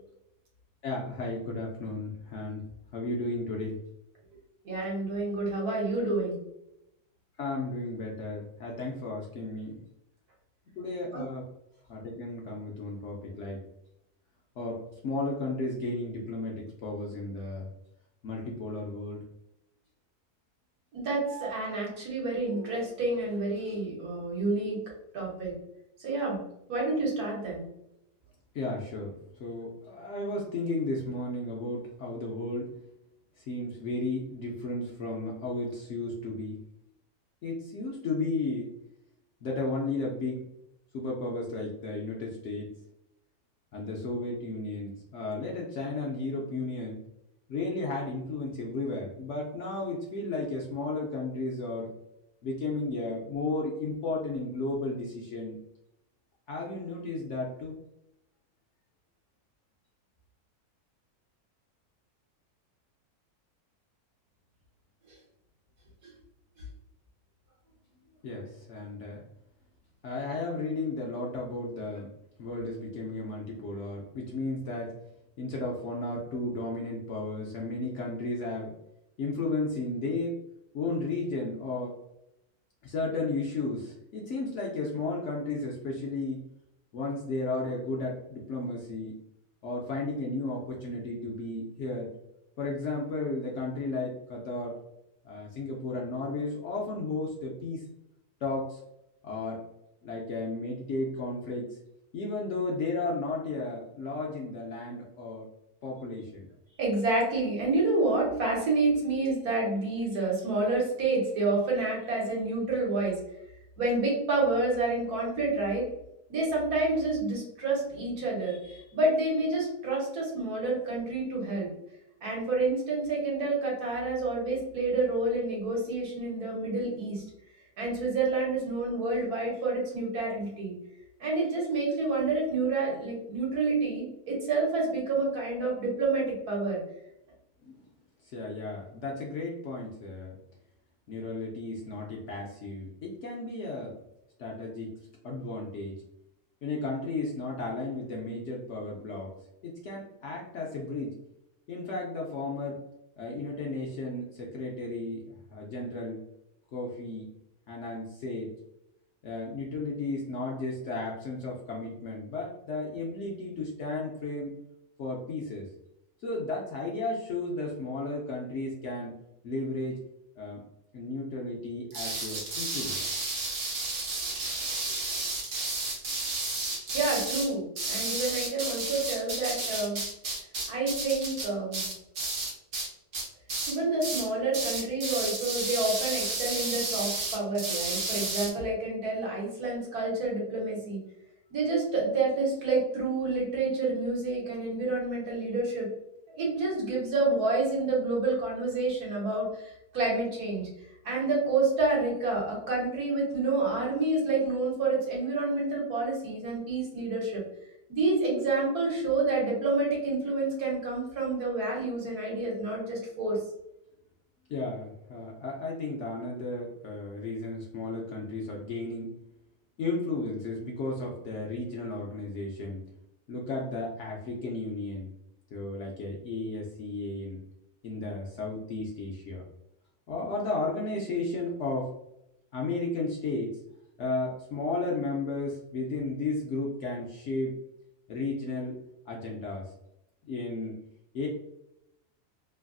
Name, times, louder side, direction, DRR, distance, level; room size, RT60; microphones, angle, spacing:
voice 1, 0.8-2.6 2.9-3.8 7.4-9.8 10.8-11.4 11.9-13.6 14.6-17.7 18.2-19.2 28.5-32.8 33.4-36.6 37.4-38.7 39.4-40.5 40.9-42.7 43.7-47.0 47.5-51.9 52.4-55.6 56.5-57.7 68.2-69.2 70.0-72.1 72.4-74.9 75.4-78.7 79.2-80.4 80.7-82.0 82.8-86.4 86.9-89.1 89.6-92.1 92.6-94.8 95.2-97.8 98.4-98.8 99.2-99.6 100.0-101.8 102.1-105.5 105.8-106.5 137.6-137.7 138.3-140.4 141.1-144.0 144.4-145.0 145.2-146.0 146.6-149.3 149.6-151.1 151.7-152.8 153.2-156.2 156.7-157.3 157.7-158.5 159.2-164.5 165.0-165.7 166.2-169.2 169.4-170.0 170.4-170.6 170.9-173.0 214.5-219.2 219.8-222.9 223.3-225.1 225.5-227.4 227.8-229.4 230.1-231.9 232.5-233.6 234.0-237.6 238.1-238.8 239.1-239.7 240.2-240.7 241.1-241.3, left 2 dB, 65° left, -2 dB, 0.7 m, -34 dB
voice 2, 4.6-6.4 11.1-11.2 20.9-24.8 25.1-25.5 26.0-26.4 26.7-27.6 106.8-113.2 113.8-115.8 116.3-121.7 122.2-127.2 127.8-130.7 131.2-136.8 176.9-180.0 180.7-181.8 183.7-191.0 191.5-195.9 196.3-199.4 199.9-200.7 201.0-207.4 207.9-213.4, right 3 dB, 80° right, -3 dB, 1.6 m, -28 dB
sound 1, 171.9-182.9 183.1-183.8 184.0-184.3 184.5-188.5, right 2 dB, 50° right, 0.8 m, -32 dB
3.2 x 2.4 x 2.2 m, 0.83 s
omnidirectional pair, 1.6 m